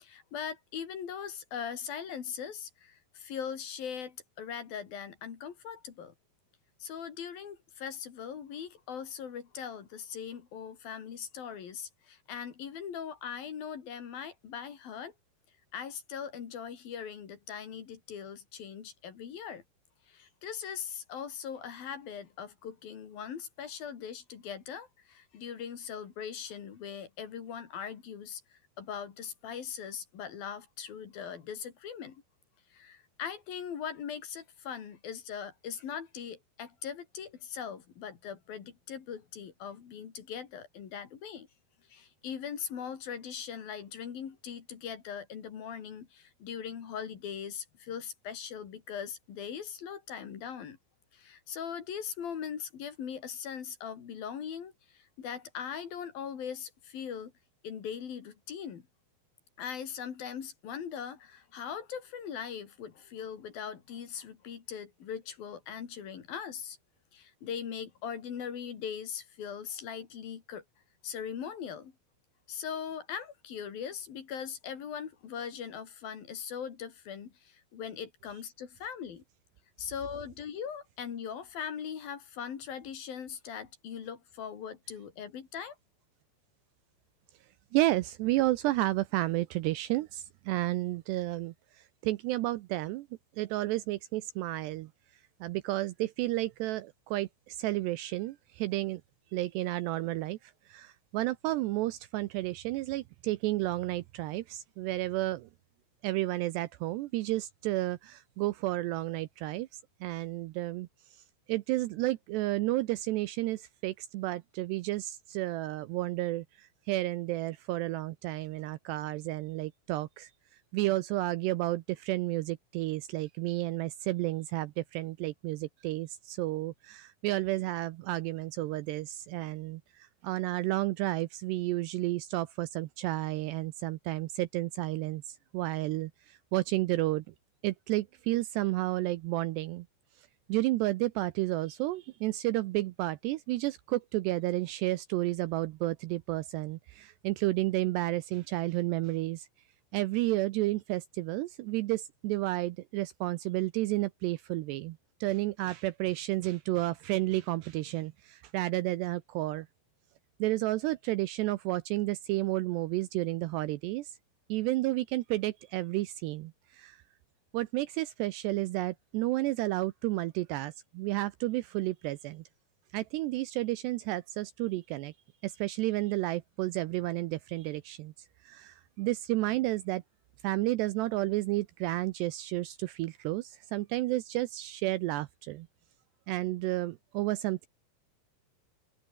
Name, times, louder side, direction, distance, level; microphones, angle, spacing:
voice 1, 0.0-6.1 6.8-15.1 15.7-19.6 20.1-32.2 32.7-41.5 41.9-50.8 51.1-57.3 57.6-58.8 59.6-66.8 67.1-70.6 71.0-71.9 72.5-79.2 79.8-85.8, left 8 dB, 55° left, 4.0 m, -40 dB
voice 2, 87.7-91.5 92.0-93.1 93.4-94.9 95.4-99.0 99.3-100.4 100.7-105.5 106.0-109.7 110.0-110.9 111.5-120.3 120.7-129.8 130.2-137.2 137.6-139.9 140.5-149.5 149.9-159.7 160.4-164.1 164.5-167.0 167.5-172.4 172.9-175.1 175.4-178.1 178.5-180.0 180.4-185.7 186.3-187.7, right 17 dB, 80° right, 2.6 m, -31 dB
omnidirectional pair, 5.4 m